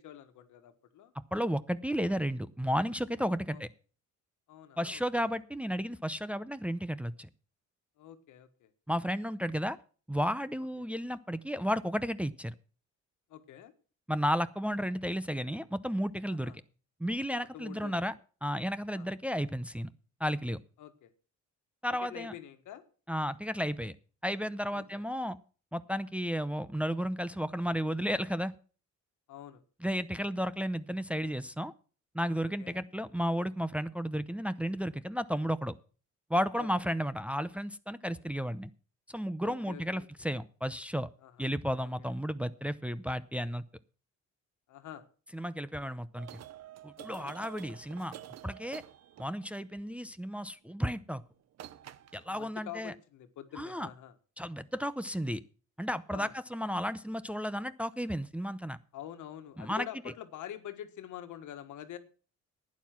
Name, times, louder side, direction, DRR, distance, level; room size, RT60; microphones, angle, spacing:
voice 1, 0.0-1.1 3.2-3.6 4.5-5.3 8.0-8.7 10.8-10.9 13.3-13.7 16.4-16.6 17.5-18.1 18.9-19.1 20.8-21.1 22.0-22.8 24.7-25.0 29.3-29.6 32.4-32.8 36.6-36.7 39.4-40.1 41.2-41.5 41.8-42.2 44.7-45.0 47.0-47.3 52.2-54.1 56.1-56.3 58.9-62.0, left 11 dB, 80° left, 9 dB, 1.6 m, -46 dB
voice 2, 1.3-3.7 4.8-7.3 8.9-9.8 10.1-12.5 14.1-16.5 17.0-18.1 18.4-19.9 20.2-20.6 21.8-22.3 23.1-23.9 24.2-25.4 25.7-28.5 29.8-31.7 32.1-35.7 36.3-38.7 39.1-41.1 41.4-43.6 45.3-46.3 46.8-48.1 48.4-48.8 49.2-51.2 52.1-52.9 53.6-53.9 54.4-55.4 55.8-58.8 59.6-59.9, equal, 5° right, 11 dB, 0.6 m, -33 dB
sound 1, 46.2-49.6 51.1-51.3 51.5-52.3, right 12 dB, 60° right, 0.7 m, -49 dB
11.5 x 9.5 x 6.0 m, 0.39 s
cardioid pair, 90°, 30 cm